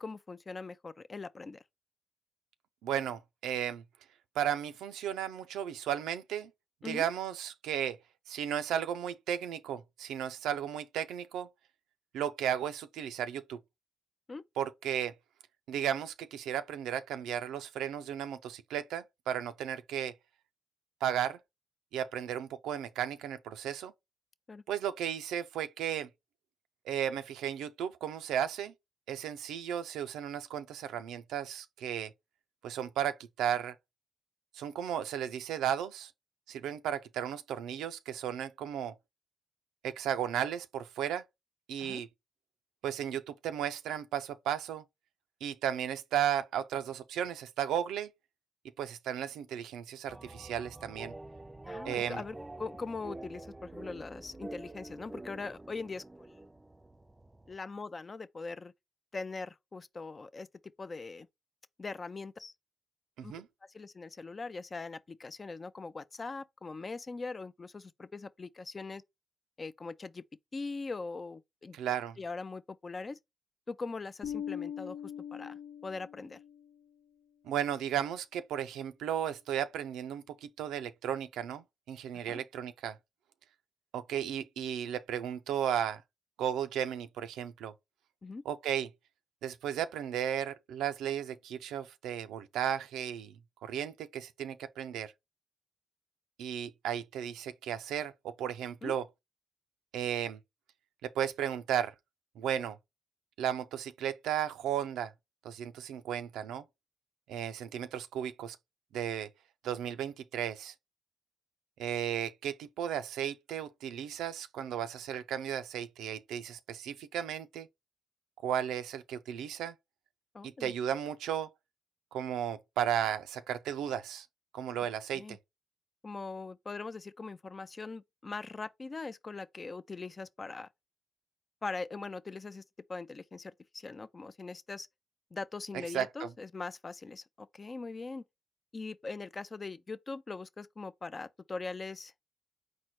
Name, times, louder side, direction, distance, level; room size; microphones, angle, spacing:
voice 1, 0.0-1.6 6.8-7.1 14.3-14.4 24.5-24.6 41.8-42.0 51.7-56.4 57.5-58.7 59.1-60.5 60.8-61.3 61.8-62.5 63.2-63.3 63.6-69.0 69.6-70.2 70.5-71.8 72.2-73.2 73.7-75.6 75.8-76.4 82.1-82.4 88.2-88.4 98.8-98.9 120.3-120.7 125.2-125.4 126.0-130.7 131.6-132.6 132.9-134.9 135.3-138.2 138.7-142.3, left 3 dB, 45° left, 0.4 m, -41 dB
voice 2, 2.8-3.8 4.4-6.5 6.8-8.0 8.3-11.5 12.1-13.6 14.6-15.1 15.7-20.1 21.0-21.4 21.9-23.9 24.7-26.1 26.9-28.7 29.1-32.1 32.6-33.8 34.5-36.1 36.5-38.9 39.8-41.3 41.7-42.1 42.8-44.8 45.4-48.1 48.8-51.1 51.8-52.2 63.2-63.5 71.7-72.2 77.4-83.0 83.9-86.0 86.4-87.7 88.5-88.9 89.4-93.4 93.6-95.1 96.4-99.0 99.9-100.4 101.0-101.9 102.4-102.8 103.4-105.1 105.4-106.6 107.3-108.6 108.9-109.3 109.6-110.7 111.8-117.7 118.4-119.7 120.6-121.5 122.1-124.3 124.5-125.4 135.9-136.3, right 9 dB, 90° right, 0.3 m, -34 dB
sound 1, 50.1-57.6, right 2 dB, 20° right, 0.4 m, -47 dB
Bass guitar, 74.2-76.7, left 9 dB, 80° left, 0.9 m, -41 dB
4.2 x 2.1 x 4.5 m
supercardioid pair, 45°, 0 cm